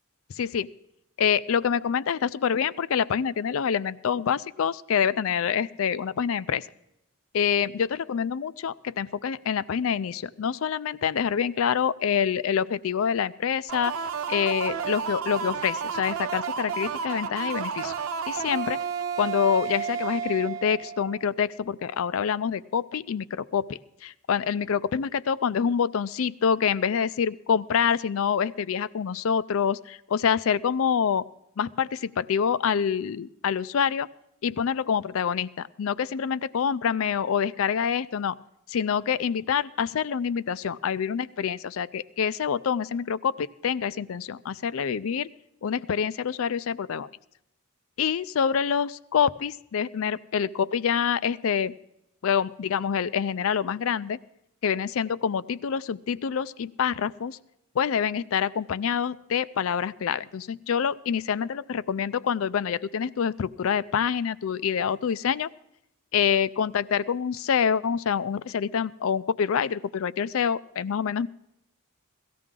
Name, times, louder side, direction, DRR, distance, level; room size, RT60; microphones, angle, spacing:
voice 1, 0.4-0.7 1.2-6.7 7.3-13.9 14.3-17.9 18.3-18.8 19.2-31.2 31.6-34.1 34.4-38.4 38.7-45.3 45.6-47.1 48.0-51.7 52.2-54.2 54.6-57.4 57.7-65.5 66.1-71.3, left 7 dB, 70° left, 18 dB, 0.4 m, -26 dB
sound 1, 13.7-21.3, right 6 dB, 75° right, 0.6 m, -31 dB
18.0 x 14.0 x 3.7 m, 0.82 s
head